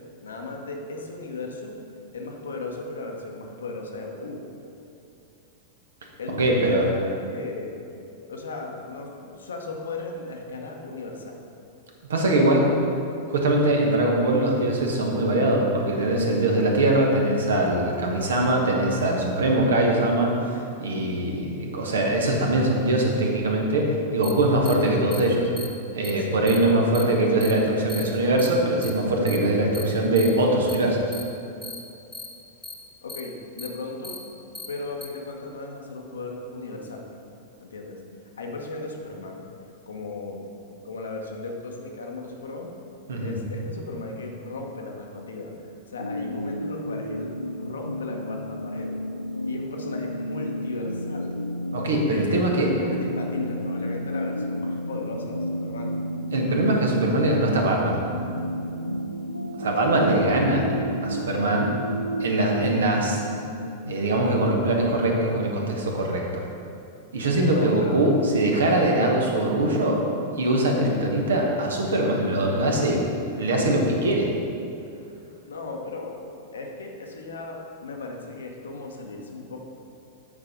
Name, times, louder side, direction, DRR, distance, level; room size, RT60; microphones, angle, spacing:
voice 1, 0.2-1.8 2.1-4.4 6.2-7.9 8.3-11.4 12.1-12.9 26.2-27.0 33.0-34.2 34.7-37.1 37.6-38.0 38.4-39.4 39.9-40.4 40.8-42.7 43.2-45.5 45.9-48.9 49.4-51.4 52.1-55.9 67.5-68.0 75.5-76.2 76.5-79.6, left 3 dB, 70° left, 1 dB, 1.0 m, -36 dB
voice 2, 6.3-6.9 12.1-12.6 13.3-25.5 25.9-31.0 43.1-43.3 51.7-52.7 56.3-58.0 59.6-60.7 61.0-61.7 62.2-63.2 63.9-66.5 67.1-70.0 70.4-73.0 73.4-74.3, right 1 dB, 65° right, 0 dB, 1.2 m, -22 dB
sound 1, 24.2-24.3 24.6-24.7 25.1-25.2 25.6-25.7 26.0-26.1 26.5-26.6 26.9-27.0 27.4-27.5 27.9-28.0 28.4-28.5 28.8-28.9 29.3-29.4 29.7-29.8 30.2-30.3 30.7-30.8 31.1-31.2 31.6-31.8 32.1-32.3 32.6-32.7 33.1-33.2 33.6-33.7 34.0-34.2 34.5-34.7 35.0-35.1, left 3 dB, 5° left, 1.1 m, -37 dB
sound 2, 46.0-63.9, equal, 85° left, 0.4 m, -31 dB
8.5 x 4.6 x 5.2 m, 2.6 s
figure-of-eight pair, 95°, 0 cm